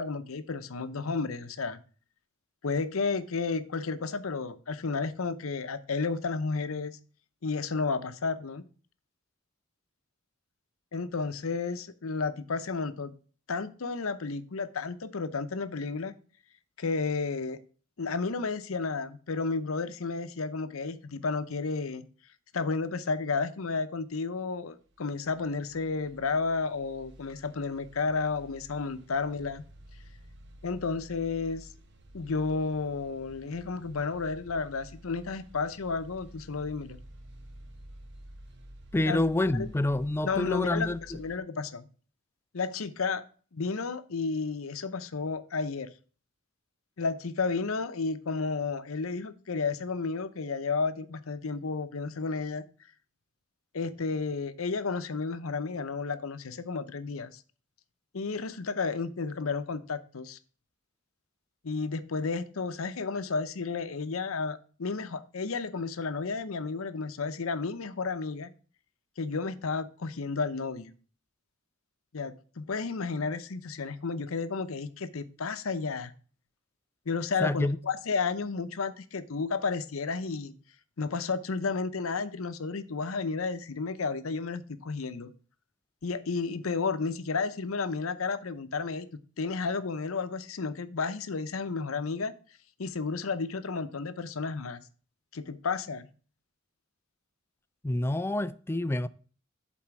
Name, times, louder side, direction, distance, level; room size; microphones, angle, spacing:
voice 1, 0.0-1.8 2.6-7.0 7.4-8.6 10.9-13.1 13.5-16.1 16.8-17.6 18.0-22.1 22.5-29.6 30.6-31.7 32.1-37.0 39.1-39.2 39.5-39.7 40.2-41.9 42.5-43.2 43.5-45.9 47.0-52.6 53.7-57.4 58.1-60.4 61.6-68.5 69.2-70.9 72.1-76.1 77.1-80.5 81.0-85.3 86.0-89.1 89.4-92.3 92.8-94.8 95.3-96.1, left 4 dB, 80° left, 0.7 m, -32 dB
sound 1, 24.9-41.4, right 1 dB, 55° right, 1.0 m, -51 dB
voice 2, 38.9-41.2 77.4-77.8 97.8-99.1, left 1 dB, 10° left, 0.3 m, -28 dB
7.6 x 4.2 x 5.9 m
head